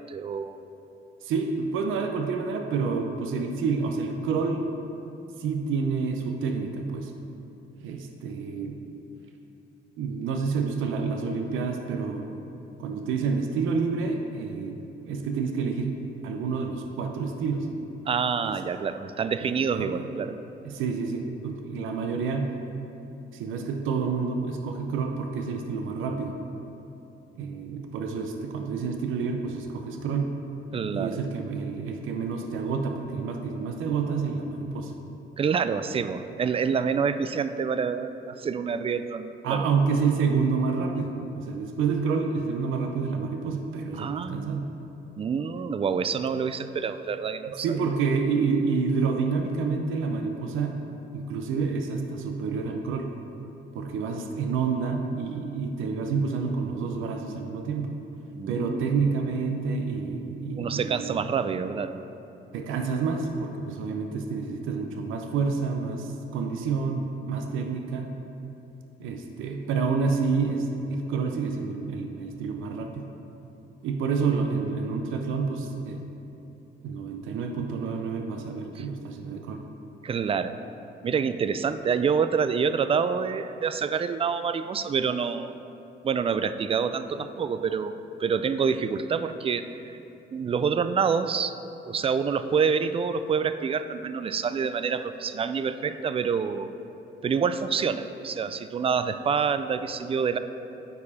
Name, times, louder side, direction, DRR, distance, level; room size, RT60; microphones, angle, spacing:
voice 1, 0.1-0.6 18.1-20.4 30.7-31.2 35.4-39.7 44.0-44.6 45.2-47.9 58.3-59.0 60.6-62.0 78.7-78.9 80.0-80.6 81.0-85.6 86.0-90.0 90.3-91.5 91.9-96.7 97.2-100.4, right 6 dB, 30° right, 11 dB, 0.3 m, -27 dB
voice 2, 1.2-4.7 5.4-7.1 7.8-8.8 10.0-12.3 12.8-14.8 15.0-17.7 18.4-18.6 19.4-20.0 20.6-22.5 23.3-26.4 27.4-30.3 30.9-34.9 39.4-44.7 47.5-50.8 51.1-53.1 53.7-58.0 58.5-61.3 62.5-68.1 69.0-73.1 73.8-76.0 76.8-79.6, right 5 dB, 85° right, 4 dB, 0.6 m, -28 dB
9.4 x 4.8 x 4.1 m, 3.0 s
cardioid pair, 90°, 20 cm